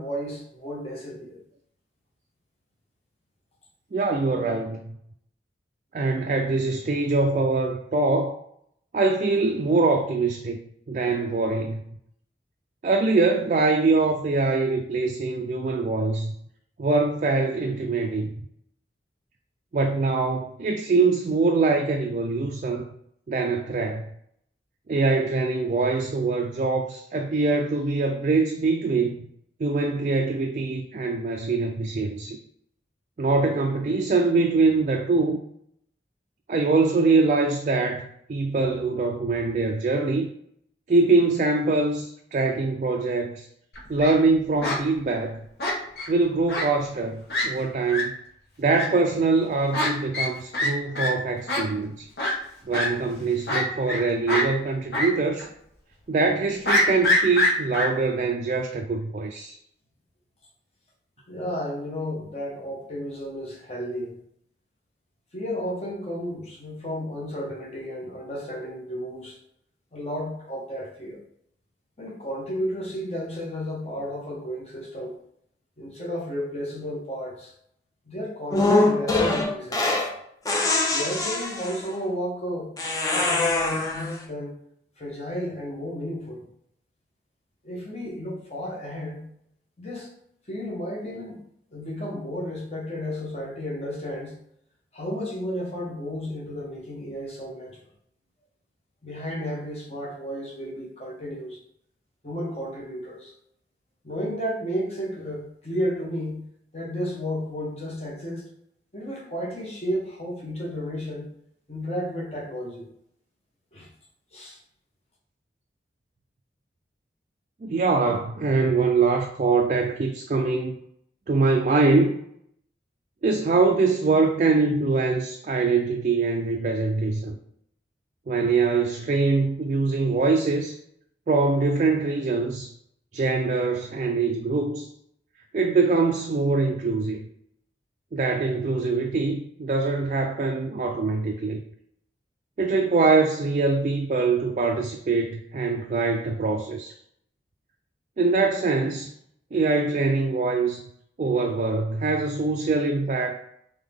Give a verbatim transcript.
voice would disappear. Yeah, you are right. And at this stage of our talk, I feel more optimistic than worried. Earlier, the idea of A I replacing human voice work felt intimidating, but now it seems more like an evolution than a threat. A I training voice over jobs appear to be a bridge between human creativity and machine efficiency, not a competition between the two. I also realized that people who document their journey, keeping samples, tracking projects, learning from feedback, will grow faster over time. That personal arc becomes proof of experience. When companies look for reliable contributors, that history can speak louder than just a good voice. Yeah, and you know that optimism is healthy. Fear often comes from uncertainty, and understanding removes a lot of that fear. When contributors see themselves as a part of a growing system instead of replaceable parts, their confidence naturally increases. A I training voiceover work uh, often feels them fragile and more meaningful. If we look far ahead, this field might even become more respected as society understands how much human effort goes into the making A I sound natural. Behind every smart voice will be continuous human contributors. Knowing that makes it uh, clear to me that this work won't just exist, it will quietly shape how future generations interact with technology. Yeah, and one last thought that keeps coming to my mind is how this work can influence identity and representation. When A I is trained using voices from different regions, genders, and age groups, it becomes more inclusive. That inclusivity doesn't happen automatically. It requires real people to participate and guide the process. In that sense, A I training voice over work has a social impact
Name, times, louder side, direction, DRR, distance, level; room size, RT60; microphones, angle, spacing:
voice 1, 0.0-1.4 61.3-64.2 65.3-69.4 69.9-71.2 72.0-75.2 75.8-77.5 78.0-79.8 80.9-82.7 83.0-84.5 85.0-86.4 87.6-89.3 89.8-90.1 90.5-91.4 91.7-94.3 94.9-97.8 99.0-101.6 102.2-103.3 104.0-106.4 106.7-108.4 108.9-111.3 111.7-112.9 113.7-113.9 114.3-114.6, equal, 35° left, -3 dB, 1.2 m, -32 dB
voice 2, 3.9-4.9 5.9-8.4 8.9-10.6 10.9-11.8 12.8-16.3 16.8-18.3 19.7-22.9 23.3-24.1 24.9-29.3 29.6-32.4 33.2-35.4 36.5-40.3 40.9-43.5 43.9-45.4 46.1-48.2 48.6-52.1 52.7-55.5 56.1-59.6 117.6-120.8 121.3-122.2 123.2-127.4 128.3-130.7 131.3-132.7 133.1-134.9 135.5-137.2 138.1-141.6 142.6-146.9 148.2-149.1 149.5-150.8 151.2-153.4, right 3 dB, 40° right, 3 dB, 0.3 m, -23 dB
Fowl, 43.7-44.1 44.6-44.8 45.6-46.1 46.5-46.7 47.0-47.1 47.3-47.4 47.9-48.0 48.7-48.8 49.7-49.9 50.1-50.3 50.5-50.7 51.0-51.1 51.5-51.6 52.2-52.3 52.7-52.9 53.5-54.0 54.3-54.4 54.9-55.1 55.4-55.5 56.7-57.9, left 1 dB, 65° left, 1.3 m, -23 dB
sound 1, 78.5-80.1 80.4-81.9 82.8-84.2, left 2 dB, 20° left, 0.5 m, -23 dB
3.8 x 3.5 x 3.4 m, 0.71 s
head